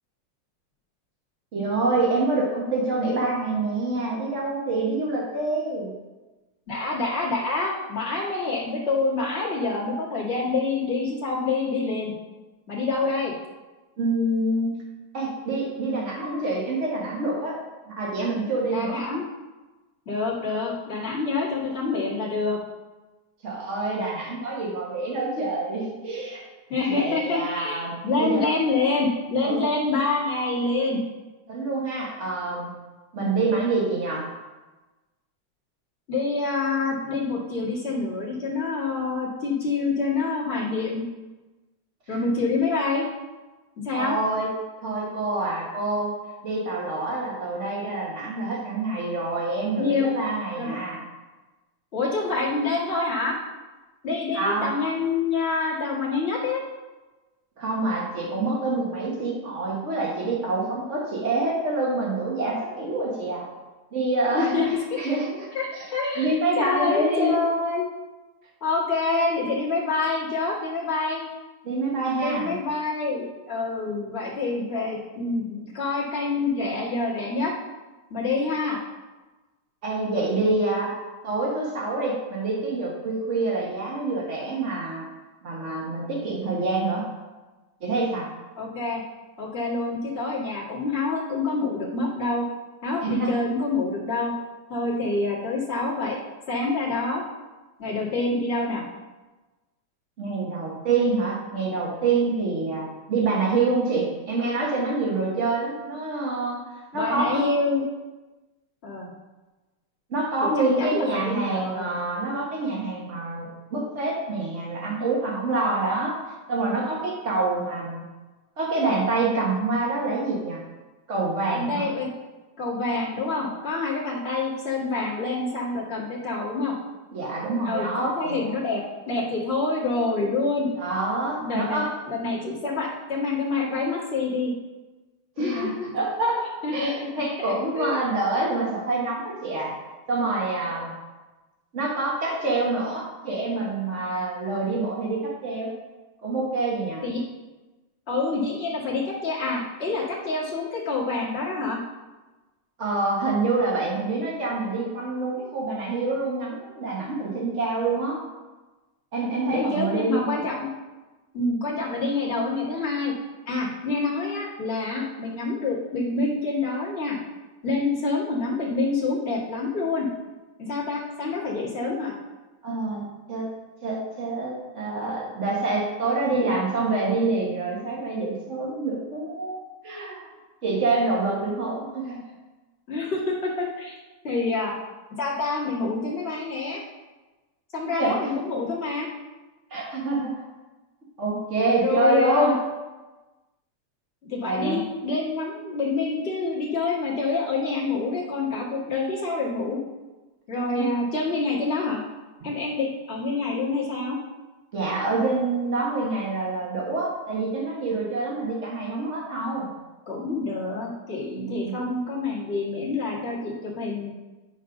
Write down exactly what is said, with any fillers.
Chị ơi, em mới được công ty cho nghỉ ba ngày nè, đi đâu không chị? Đi du lịch đi. đã đã đã mãi mới hẹn với tôi, mãi bây giờ mới có thời gian đi đi chứ sao không đi đi liền. Mà đi đâu đây? Ừm, ê, đi đi Đà Nẵng không chị? Em thấy Đà Nẵng được á. À, chị em mình chưa đi Đà nữa. Nẵng. Được được, Đà Nẵng nhớ cho tôi tắm biển là được. Trời ơi, Đà Nẵng có gì ngoài biển đâu chị. Vậy à, bây Lên giờ lên liền, lên ừ, lên ba ngày liền. tính luôn ha. Ờ, mình đi bằng gì chị nhờ? Đi à, đi một chiều đi xe lửa đi cho nó uh, chill chill, cho nó hoài niệm, rồi một chiều đi máy bay. Sao? Thôi, thôi cô à, cô đi tàu lửa là từ đây ra Đà Nẵng là hết cả ngày rồi. Em được nghỉ có Nhiều. ba ngày à. Ủa chứ không phải đêm thôi hả? Đi đi tàu Không, nhanh nha, tàu mà nhanh nhất ấy. không mà chị cũng mất tới mười mấy tiếng rồi, với lại chị đi tàu xong tới chị ế hết cái lưng, mình tuổi già sức yếu rồi chị à. Đi ờ, đi máy bay Trời đi. trời. Ok, vậy thì đi máy bay, chốt đi máy bay. Đi máy bay Đi máy ha. bay. Ừ, vậy thì về ừ, coi canh rẻ, giờ rẻ nhất mà đi ha. Ê, vậy đi à, tối thứ sáu đi, mình đi cái giờ khuya khuya là giá nó vừa rẻ mà mà mà mình tiết kiệm thời gian nữa, chị thấy sao? Ok, ok luôn, chứ tối ở nhà cũng háo hức, cũng có ngủ được mất đâu. Háo hức đi chơi cũng có ngủ được đâu. Thôi thì à, tới sáu vậy, sáng ra đó. Ngày đầu tiên đi đâu nào? Ngày đầu tiên hả? Ngày đầu tiên thì à, đi Bà Nà Hills không chị? Em nghe nói trên nó nhiều đồ chơi lắm, nó ờ, nó Bà Nà có Hills. Ờ, nó thì có chắc nguyên chắn cái là phải nhà đi hàng rồi. ờ, nó có cái nhà hàng mà buffet nè, rồi ăn uống mà không lo đó. Xong rồi nó có cái cầu mà có cái bàn tay cầm hoa đó là cái gì nhỉ? Cầu Bàn vàng hả? tay ờ, cầu vàng đúng không? Có hai cái bàn tay sơn vàng lên xong rồi cầm cái cầu đúng không? Dạ đúng rồi Ừ, có đó thấy thì hình nó đẹp, đẹp thì thôi rồi luôn. đó Đợt nó này, có. đợt này chị sẽ vậy, sẽ mang cái mai váy maxi đi. Thấy cũng ờ, đỡ thì mình sợ hơi nóng đó chị ạ. Xong rồi à, nó có cáp treo nữa, chị em mình mà lười đi bộ thì đi cáp treo cũng ok gì nhỉ. Thì ừ, dĩ nhiên là phải đi cáp treo à, ý là cáp treo xuống cái cầu vàng đó đó hả? Ờ, hình như là vậy, hình như nó cho mình đi quanh luôn cái khu Bà Nà Hills luôn, ngắm Đà Nẵng từ trên cao luôn á. Em em thấy Đi mọi chứ, người đi nhưng mà nhiều quan lắm. trọng ừ, quan trọng là đi ngày đầu hay ngày thứ hai. À, nghe nói á là mình ngắm được bình minh trên đó nha. Lên sớm mà ngắm bình minh xuống đẹp lắm luôn. Sao ta, sáng đó phải dậy sớm hả? Ờ, chết chết chết ờ, đã sẽ tối đó đi làm xong về đi liền rồi sáng mai dậy sớm nữa, chị cho em động lực được không? Thì à, sao ta, mình ngủ trên máy bay nè, xong ra đó mình cũng ngủ thôi mà. Ok, chơi Rồi à, luôn. thì phải đi À, lên ngắm bình minh chứ, đi chơi mà trời ơi, ở nhà ngủ đấy còn cả cuộc đời phía sau để ngủ. Rồi à, chơi nguyên ngày trên đó hả? Em em định ở nguyên ngày luôn hay sao? dạ ở trên đó nguyên ngày là là đủ á, tại vì trên đó nhiều đồ chơi lắm, mình đi cả ngày không hết đâu. Cũng được, chị thì không có màng gì miễn là cho chị chụp hình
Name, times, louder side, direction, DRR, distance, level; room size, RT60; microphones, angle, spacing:
voice 1, 1.5-5.9 14.0-14.8 15.1-17.6 17.9-19.0 23.4-26.5 26.9-28.4 29.4-29.6 31.5-32.7 33.1-34.3 43.9-44.5 44.8-46.1 46.4-51.0 54.3-54.7 57.6-63.5 63.9-65.5 65.7-65.8 66.2-67.3 71.6-72.5 79.8-80.9 81.2-85.1 85.4-87.1 87.8-88.3 93.1-93.3 100.2-107.5 110.1-116.2 116.5-118.1 118.6-120.6 121.1-121.9 127.1-128.6 130.8-131.9 135.4-139.7 140.1-141.0 141.7-145.7 146.2-147.0 152.8-158.2 159.1-160.4 172.6-173.5 173.8-180.3 180.6-182.2 188.0-188.3 189.7-190.3 191.2-192.6 194.4-194.8 200.7-200.9 202.4-202.5 204.7-209.7 211.3-211.8, right 3 dB, 70° right, -3 dB, 0.6 m, -26 dB
voice 2, 6.7-12.1 12.7-13.3 18.7-19.2 20.0-22.6 26.7-31.0 33.1-33.4 36.1-41.0 42.1-43.0 43.8-44.2 49.8-50.1 50.6-50.8 51.9-53.4 54.0-56.6 64.4-65.0 65.5-67.9 68.6-71.2 72.2-77.5 78.1-78.8 88.6-89.0 89.4-92.5 92.8-94.3 94.7-96.2 96.5-97.2 97.8-98.8 106.9-107.9 108.8-109.1 110.4-110.5 110.8-111.9 121.5-122.1 122.6-126.7 127.6-130.7 131.4-134.5 135.4-135.9 136.4-137.1 137.5-138.0 147.0-147.2 148.1-151.8 159.5-160.7 161.3-163.1 163.5-167.2 167.6-170.1 170.6-172.1 176.3-176.6 182.9-184.0 184.2-184.7 185.2-186.8 187.7-189.1 191.8-192.6 194.2-199.8 200.5-202.0 202.4-204.2 210.1-214.1, left 3 dB, 25° left, -6 dB, 1.5 m, -27 dB
10.0 x 3.8 x 5.7 m, 1.2 s
omnidirectional pair, 3.4 m